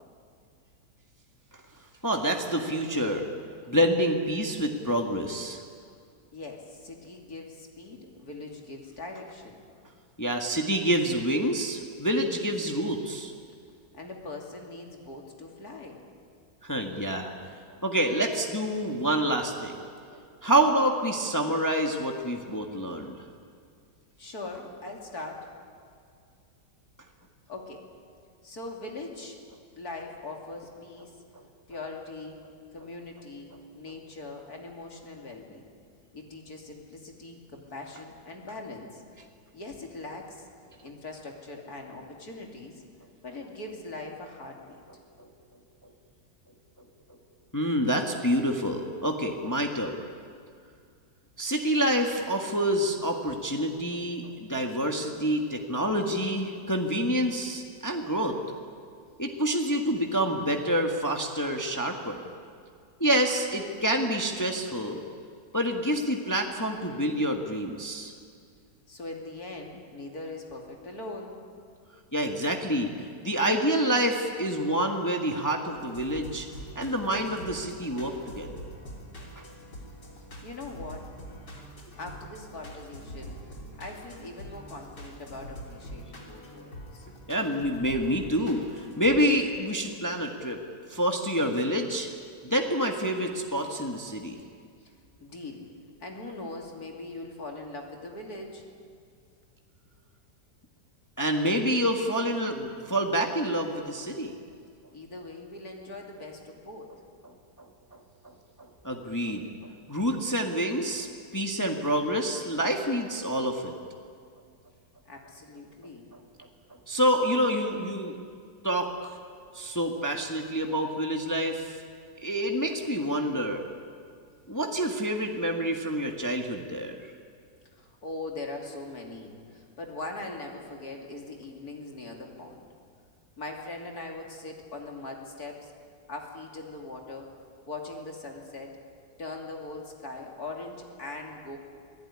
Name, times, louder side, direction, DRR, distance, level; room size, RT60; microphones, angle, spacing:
voice 1, 2.0-3.2 3.7-5.6 10.2-13.3 16.6-17.5 17.8-19.9 20.1-23.2 31.3-31.4 45.2-45.3 47.5-50.0 51.4-58.4 59.2-62.2 63.0-65.0 65.5-68.1 72.1-72.9 73.2-76.5 76.7-78.6 87.3-90.6 90.9-92.1 92.4-94.4 101.2-104.4 108.8-109.5 109.9-111.1 111.3-113.8 116.9-118.1 118.6-118.9 119.5-121.8 122.2-123.6 124.5-127.1, equal, 10° left, 2 dB, 1.6 m, -27 dB
voice 2, 6.3-9.6 13.9-16.0 24.2-25.5 27.5-27.8 28.4-29.4 29.8-31.2 31.7-32.4 32.7-35.7 36.1-39.0 39.5-40.5 40.8-42.8 43.2-44.8 68.9-71.4 80.4-81.1 82.0-87.1 94.8-94.9 95.2-95.6 96.0-98.6 104.9-106.9 115.0-116.1 127.7-132.7 133.4-135.7 136.1-137.3 137.7-138.8 139.2-141.6, left 2 dB, 60° left, 1 dB, 3.4 m, -41 dB
sound 1, 75.7-89.5, equal, 85° left, 4.4 m, -44 dB
27.0 x 18.0 x 9.9 m, 2.2 s
omnidirectional pair, 1.8 m